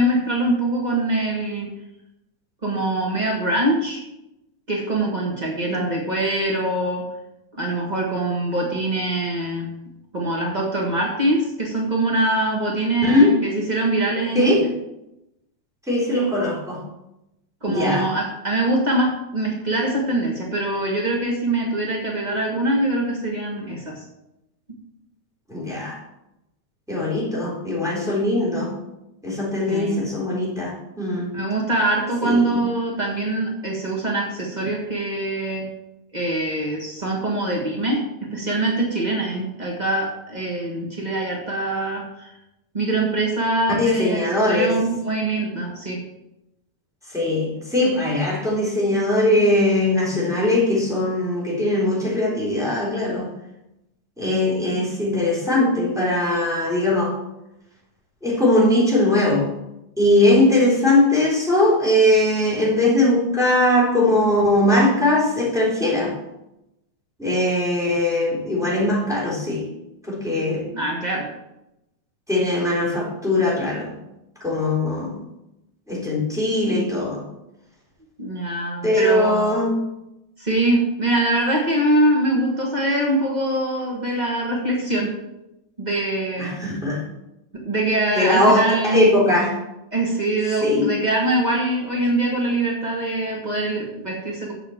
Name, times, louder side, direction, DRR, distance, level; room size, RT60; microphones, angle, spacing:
voice 1, 0.0-1.7 2.6-4.0 4.7-7.0 7.5-9.7 10.1-14.7 17.6-24.0 29.7-30.0 31.3-35.7 36.1-42.4 42.7-46.0 70.7-71.3 78.2-79.5 80.4-85.1 85.8-86.6 87.5-89.1 89.9-94.5, right 1 dB, 45° right, -2 dB, 0.5 m, -23 dB
voice 2, 13.0-13.3 14.3-14.6 15.9-16.8 17.7-18.1 25.5-26.0 26.9-28.7 29.2-31.3 32.2-32.6 43.8-44.7 47.1-53.3 54.2-57.2 58.2-59.5 60.0-66.2 67.2-69.7 70.0-70.6 72.3-73.9 74.4-75.2 75.9-77.2 78.8-79.8 86.4-87.0 88.1-89.6 90.6-90.9, left 1 dB, ahead, -4 dB, 3.6 m, -20 dB
7.9 x 7.0 x 7.2 m, 0.91 s
omnidirectional pair, 3.5 m